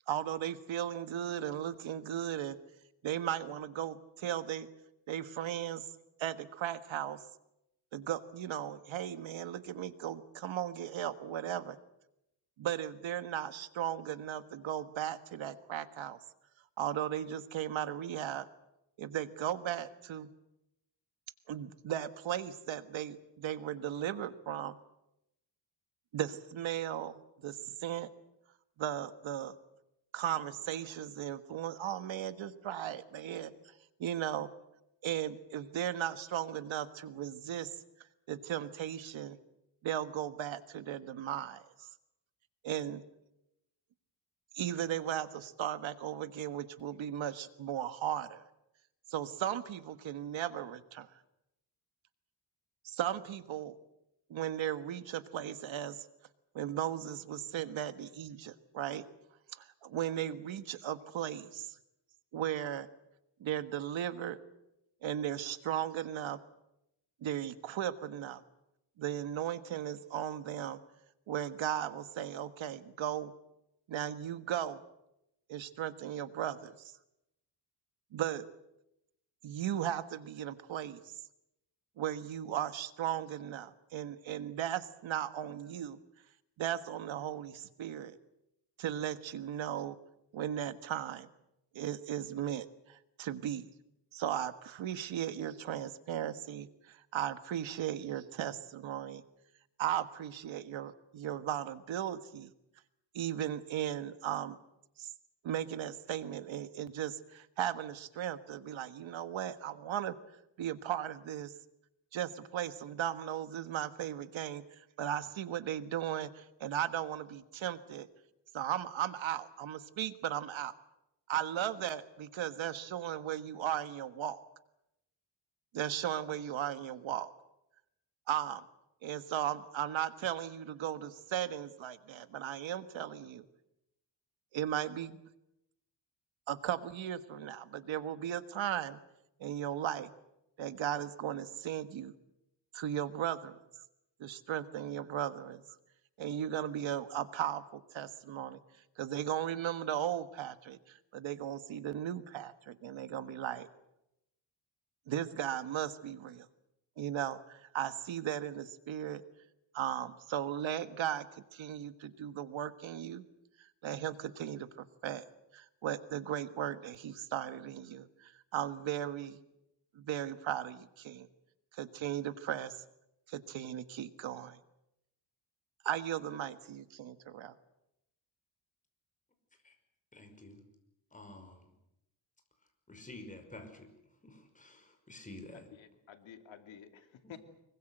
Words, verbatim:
although they feeling good and looking good, and they might want to go tell they they friends at the crack house to go, you know, hey man, look at me, go, come on, get help or whatever. But if they're not strong enough to go back to that crack house, although they just came out of rehab, if they go back to that place that they they were delivered from, the smell, the scent, the the conversations, the influence. Oh man, just try it, man. You know, and if they're not strong enough to resist the temptation, they'll go back to their demise. And either they will have to start back over again, which will be much more harder. So some people can never return. Some people, when they reach a place, as when Moses was sent back to Egypt, right? When they reach a place where they're delivered and they're strong enough, they're equipped enough, the anointing is on them, where God will say, okay, go, now you go and strengthen your brothers. But you have to be in a place where you are strong enough. And, and that's not on you. That's on the Holy Spirit to let you know when that time is, is meant to be. So I appreciate your transparency. I appreciate your testimony. I appreciate your, your vulnerability, even in, um, s- making that statement and, and just having the strength to be like, you know what? I want to be a part of this just to play some dominoes. This is my favorite game, but I see what they're doing and I don't want to be tempted. So I'm, I'm out. I'm going to speak, but I'm out. I love that because that's showing where you are in your walk. That's showing where you are in your walk. Um, and so I'm, I'm not telling you to go to settings like that, but I am telling you it might be a couple years from now, but there will be a time in your life that God is going to send you to your brethren, to strengthen your brethren. And you're going to be a, a powerful testimony because they're going to remember the old Patrick, but they're going to see the new Patrick and they're going to be like, this guy must be real. You know, I see that in the spirit. Um, so let God continue to do the work in you. Let him continue to perfect what the great work that he started in you. I'm very, very proud of you, King. Continue to press, continue to keep going. I yield the mic to you, King Terrell. Thank you. Um, receive that, Patrick. Receive I that. did. I did. I did.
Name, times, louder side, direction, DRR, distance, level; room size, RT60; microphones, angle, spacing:
voice 1, 0.1-2.6 3.0-4.7 5.1-5.8 6.2-7.2 7.9-11.8 12.6-16.2 16.8-18.5 19.0-20.3 21.5-24.8 26.1-28.1 28.8-29.5 30.1-33.7 34.0-34.5 35.0-37.7 38.3-39.4 39.8-41.9 42.6-43.0 44.5-48.5 49.1-51.1 52.8-53.7 54.3-56.0 56.5-59.0 59.5-61.8 62.3-62.9 63.4-64.4 65.0-66.4 67.2-68.4 69.0-70.8 71.3-73.3 73.9-74.8 75.5-76.9 78.1-78.5 79.4-81.0 82.0-86.0 86.6-88.2 88.8-90.0 90.3-91.3 91.7-93.7 94.1-99.2 99.8-102.5 103.1-104.6 105.0-105.1 105.4-110.1 110.6-111.5 112.1-118.1 118.5-120.8 121.3-124.4 125.7-127.3 128.3-128.6 129.0-133.4 134.5-135.2 136.5-139.0 139.4-140.1 140.6-142.1 142.7-143.6 144.2-145.6 146.2-148.6 149.0-153.7 155.1-156.5 157.0-159.2 159.7-161.3 161.5-163.2 163.6-165.2 165.5-169.4 169.9-171.3 171.7-172.8 173.3-174.6 175.8-177.5, right 11 dB, 90° right, 12 dB, 1.5 m, -36 dB
voice 2, 180.1-180.6 181.1-181.7 182.9-183.9 184.2-185.7 187.2-187.3, left 2 dB, 15° left, 5 dB, 5.5 m, -50 dB
voice 3, 185.7-187.4, left 9 dB, 85° left, 8 dB, 2.6 m, -52 dB
25.0 x 23.0 x 7.9 m, 0.84 s
wide cardioid pair, 150°, 45 cm